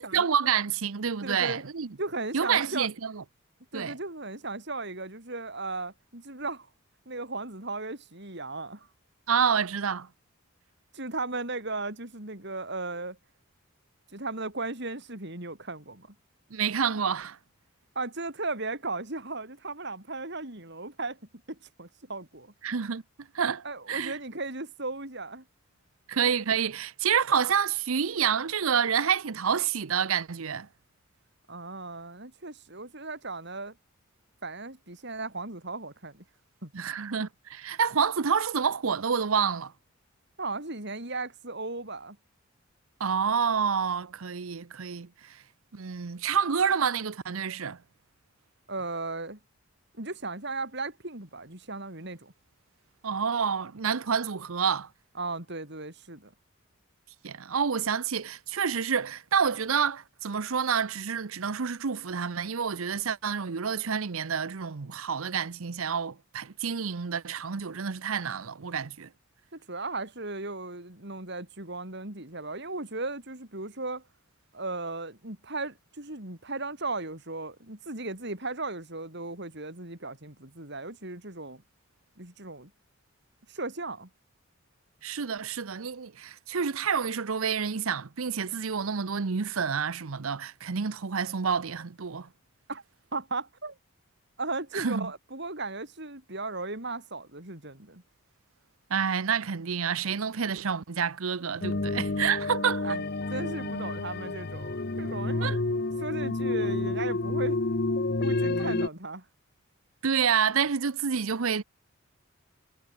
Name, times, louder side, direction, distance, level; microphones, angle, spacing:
voice 1, 0.0-1.9 2.3-3.2 3.7-4.0 9.3-10.1 16.5-17.4 22.6-23.0 23.3-24.2 26.1-30.7 36.7-39.7 43.0-45.4 45.7-47.8 53.0-54.9 57.2-69.1 85.0-92.3 94.7-95.1 98.9-103.0 105.4-105.6 110.0-111.6, right 6 dB, 80° right, 0.7 m, -28 dB
voice 2, 1.2-1.7 2.0-2.9 3.7-6.7 7.1-8.9 10.9-13.2 14.1-16.1 18.0-21.2 21.5-22.5 23.6-25.4 31.5-33.7 34.4-36.2 36.6-36.7 40.4-42.2 48.7-49.4 50.0-52.3 55.2-56.3 69.5-74.0 74.5-81.6 82.2-82.7 83.5-84.1 92.7-92.8 93.1-93.8 94.4-98.0 102.8-103.0 103.3-105.6 106.0-107.6 108.2-109.3, right 3 dB, 55° right, 5.2 m, -36 dB
sound 1, 101.6-108.9, left 2 dB, 50° left, 1.0 m, -29 dB
head